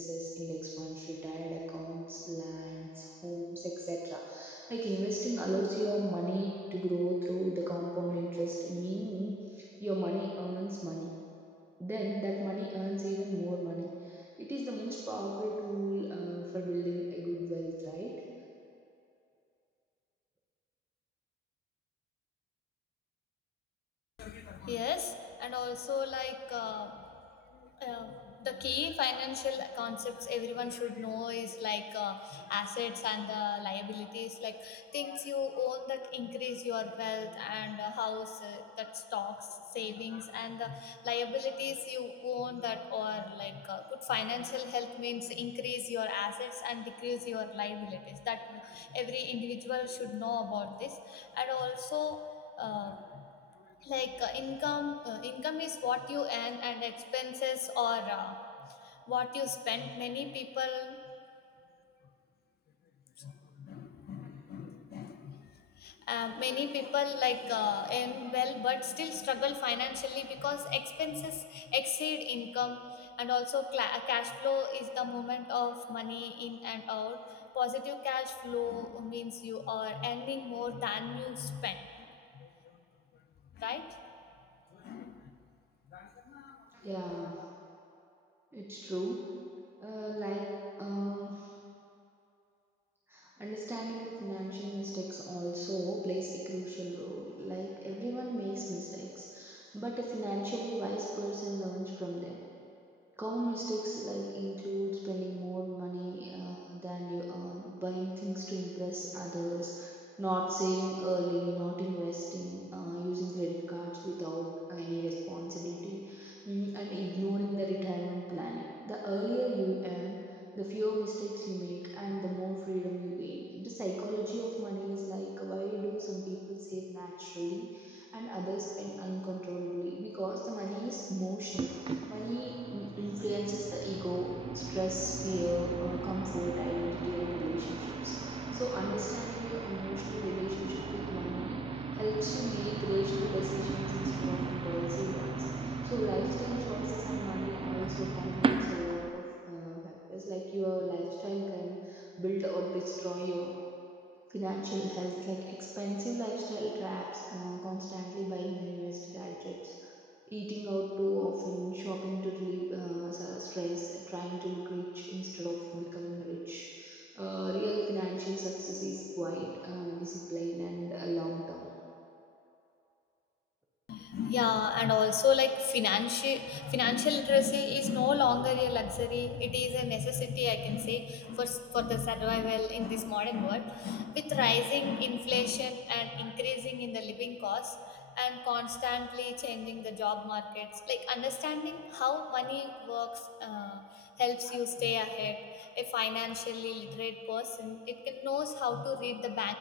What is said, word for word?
index funds, retired accounts, lands, homes, et cetera. Like investing allows your money to grow through the compound interest, meaning your money earns money, then that money earns even more money. It is the most powerful tool uh, for building a good wealth, right? Yes, and also like uh, uh, the key financial concepts everyone should know is like uh, assets and the liabilities, like things you own that increase your wealth, and a house uh, that stocks savings, and the liabilities you own that or like uh, good financial health means increase your assets and decrease your liabilities. That every individual should know about this. And also uh, like uh, income uh, income is what you earn, and expenses or uh, what you spend. Many people uh, many people like uh, earn well but still struggle financially because expenses exceed income. And also cla- cash flow is the movement of money in and out. Positive cash flow means you are earning more than you spend, right? Yeah, it's true. Uh, like um, understanding the financial mistakes also plays a crucial role. Like everyone makes mistakes, but a financially wise person learns from them. Common mistakes like include spending more money uh, than you earn, buying things to impress others, not saving early, not investing, uh, using credit cards without any responsibility, mm, and ignoring the retirement planning. The earlier you earn, the fewer mistakes you make, and the more freedom you gain. The psychology of money is like, why do some people save naturally and others spend uncontrollably? Because the money is emotional. Money mm, influences the ego, stress, fear, uh, comfort, identity, and relationships. So, understanding your emotional relationship with money helps you make rational decisions instead of impulsive ones. So, lifestyle choices and money also combines a lot of uh, factors. Like your lifestyle can build or destroy your financial health. Like expensive lifestyle traps, uh, constantly buying high invest gadgets, eating out too often, shopping to relieve uh, s- stress, trying to look rich instead of becoming rich. Uh, real financial success is quite uh, disciplined and uh, long term. Yeah, and also like financial financial literacy is no longer a luxury, it is a necessity, I can say, for for the survival in this modern world. With rising inflation and increasing in the living costs and constantly changing the job markets, like understanding how money works uh, helps you stay ahead. A financially literate person, it can knows how to read the bank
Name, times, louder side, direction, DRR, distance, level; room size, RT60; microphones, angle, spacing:
voice 1, 0.0-11.2 11.8-18.1 86.7-87.4 88.5-89.3 89.8-91.6 93.1-102.4 103.2-153.5 154.3-159.9 160.3-171.7, right 1 dB, 10° right, -4 dB, 1.1 m, -36 dB
voice 2, 24.2-25.1 25.4-27.1 27.6-52.2 52.6-53.2 53.8-58.4 58.6-61.0 63.2-65.5 65.8-81.8 82.3-82.5 83.6-83.9 84.7-85.2 85.9-86.6 173.9-199.5, left 8 dB, 55° left, 11 dB, 0.6 m, -34 dB
sound 1, 131.5-149.1, right 4 dB, 25° right, 0.6 m, -37 dB
11.0 x 6.0 x 5.6 m, 2.7 s
cardioid pair, 90°, 20 cm